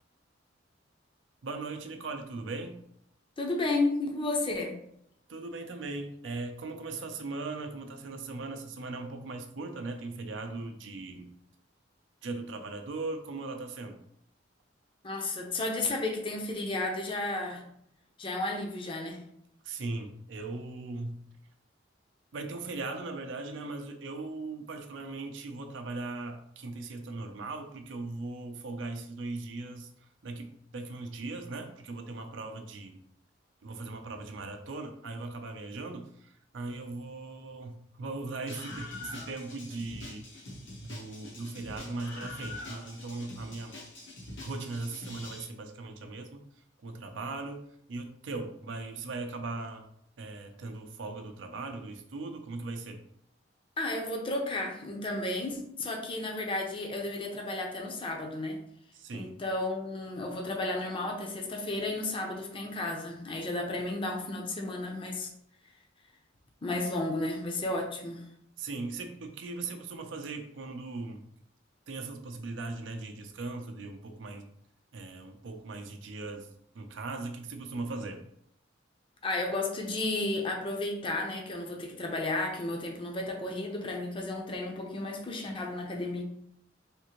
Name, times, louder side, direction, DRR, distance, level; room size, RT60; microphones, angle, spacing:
voice 1, 1.4-2.8 5.3-11.3 12.2-14.0 19.6-21.2 22.3-33.0 33.6-40.5 40.8-43.7 44.4-46.4 46.8-47.6 47.9-49.9 50.2-53.0 58.9-59.3 68.6-71.2 71.9-74.4 74.9-76.5 76.7-78.2, right 3 dB, 75° right, 5 dB, 0.5 m, -39 dB
voice 2, 3.4-4.8 15.0-17.6 18.2-19.2 53.8-58.6 59.1-65.3 66.6-68.2 79.2-86.2, left 2 dB, 30° left, 1 dB, 0.5 m, -33 dB
Screaming, 38.5-45.4, left 2 dB, 80° left, 1.0 m, -44 dB
3.5 x 2.5 x 2.9 m, 0.71 s
head